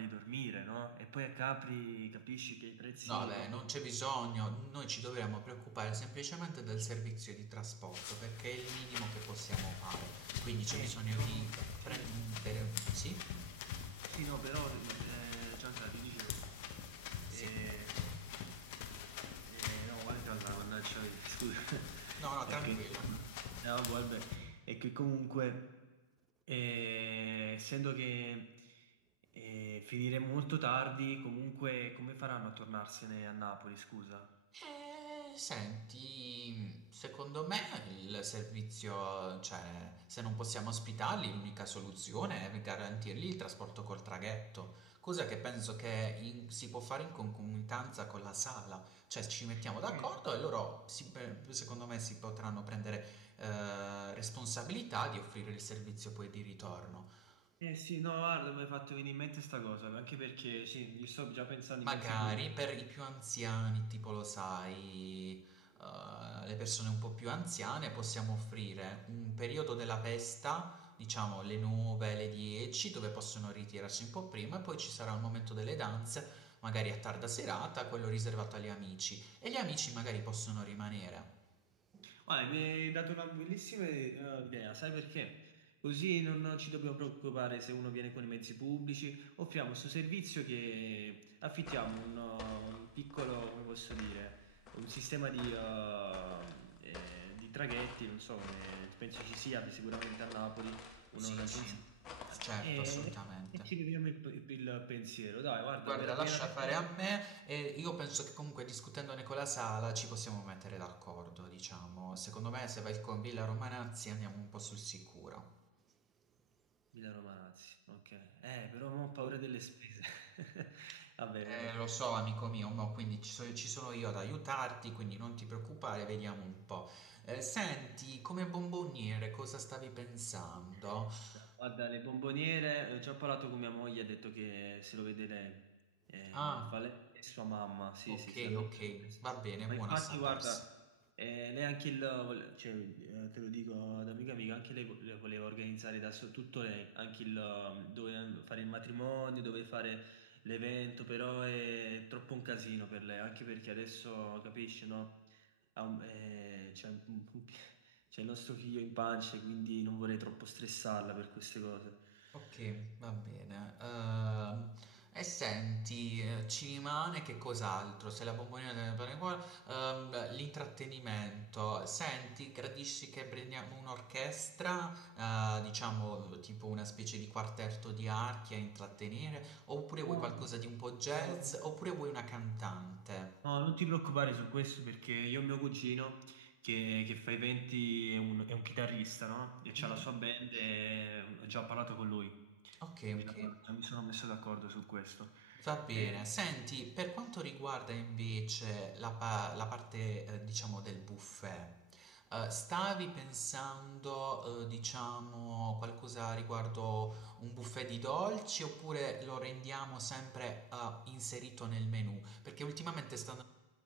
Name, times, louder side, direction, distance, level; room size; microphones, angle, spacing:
voice 1, 0.0-3.6 10.7-11.5 11.8-12.1 14.0-16.4 17.3-17.9 19.5-23.3 23.6-25.7 26.5-28.9 29.3-34.3 49.8-50.1 57.6-62.4 82.0-101.8 102.3-103.1 103.5-106.7 116.9-122.0 130.7-130.9 131.3-135.6 136.1-138.6 139.7-140.6 141.2-155.5 155.8-162.8 180.0-180.5 181.1-181.5 183.4-192.4 192.6-192.8 193.1-195.7 196.0-196.2, right 10 dB, 70° right, 0.5 m, -42 dB
voice 2, 3.0-13.3 17.3-17.5 22.2-23.1 34.5-57.4 61.8-81.3 81.9-82.1 101.2-101.8 102.3-103.7 105.9-115.5 119.2-119.4 121.4-131.5 136.3-136.7 138.1-140.6 162.3-183.4 189.8-190.1 192.8-193.5 195.6-213.4, right 6 dB, 25° right, 0.6 m, -42 dB
sound 1, 7.9-24.4, left 7 dB, 60° left, 1.0 m, -45 dB
sound 2, 91.6-103.6, left 5 dB, 35° left, 1.2 m, -52 dB
14.0 x 7.3 x 3.1 m
hypercardioid pair, 120°, 0 cm